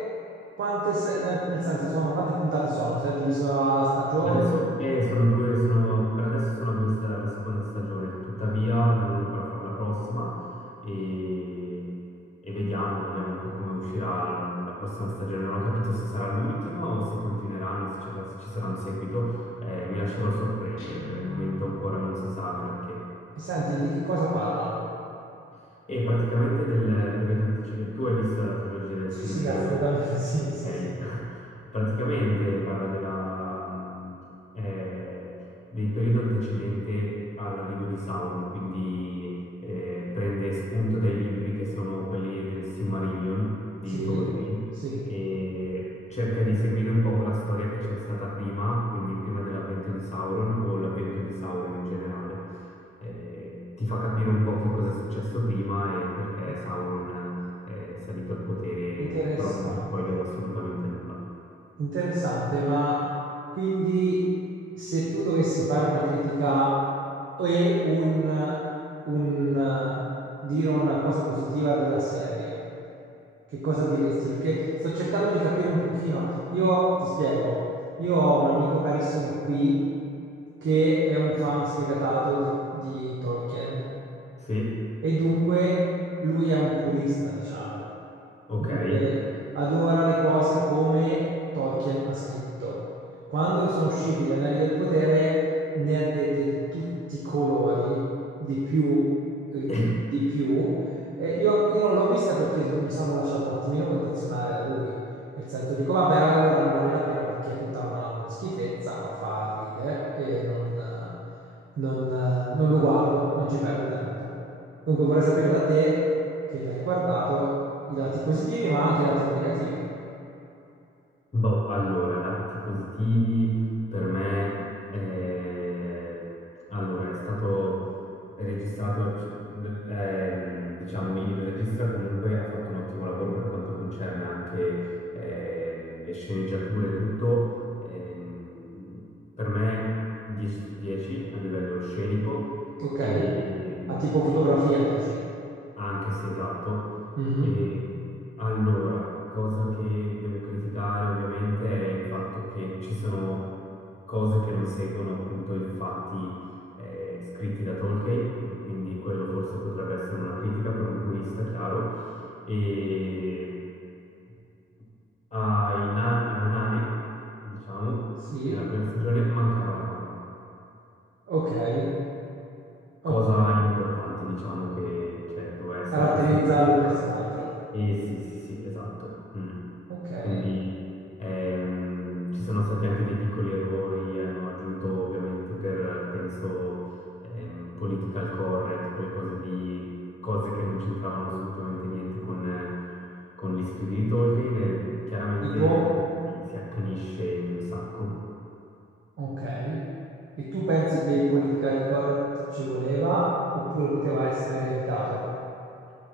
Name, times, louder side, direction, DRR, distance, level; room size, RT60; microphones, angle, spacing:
voice 1, 0.6-4.7 23.4-24.8 29.2-30.8 43.9-44.3 44.8-45.1 59.0-59.8 61.8-63.0 63.5-64.3 64.8-66.8 67.4-68.6 69.1-70.0 70.4-72.6 73.5-77.6 78.0-79.8 80.6-83.9 85.0-85.8 86.2-87.9 88.6-89.1 89.5-92.8 93.3-95.4 95.7-98.0 98.4-99.1 99.5-99.7 100.1-100.8 101.2-105.0 105.4-111.1 111.8-114.3 114.9-116.0 116.5-117.5 117.9-119.8 142.8-143.4 143.9-145.2 147.2-147.5 168.3-168.6 171.3-171.9 173.0-173.2 175.9-177.5 179.9-180.4 195.4-195.9 199.2-199.8 200.4-202.2 202.5-205.2, right 1 dB, 65° right, -5 dB, 0.6 m, -25 dB
voice 2, 4.2-11.9 12.4-23.0 25.9-29.8 30.6-34.2 34.5-35.3 35.7-43.5 43.8-44.6 45.1-52.7 53.0-61.2 84.4-84.7 88.5-89.0 99.7-100.0 121.3-124.5 124.9-126.2 126.7-127.8 128.4-137.5 137.8-139.1 139.4-139.9 140.2-142.5 143.0-144.4 145.8-146.8 147.4-147.8 148.4-153.4 154.1-156.4 156.8-162.2 162.4-163.5 165.3-166.9 167.4-168.0 168.5-170.2 173.1-176.4 176.8-177.0 177.7-179.6 180.2-180.8 181.2-189.9 190.2-193.1 193.4-195.9 196.3-198.1, equal, 30° left, -5 dB, 1.1 m, -29 dB
Guitar, 20.8-21.9, left 1 dB, 80° left, 0.9 m, -38 dB
4.6 x 3.2 x 3.2 m, 2.7 s
cardioid pair, 80°, 21 cm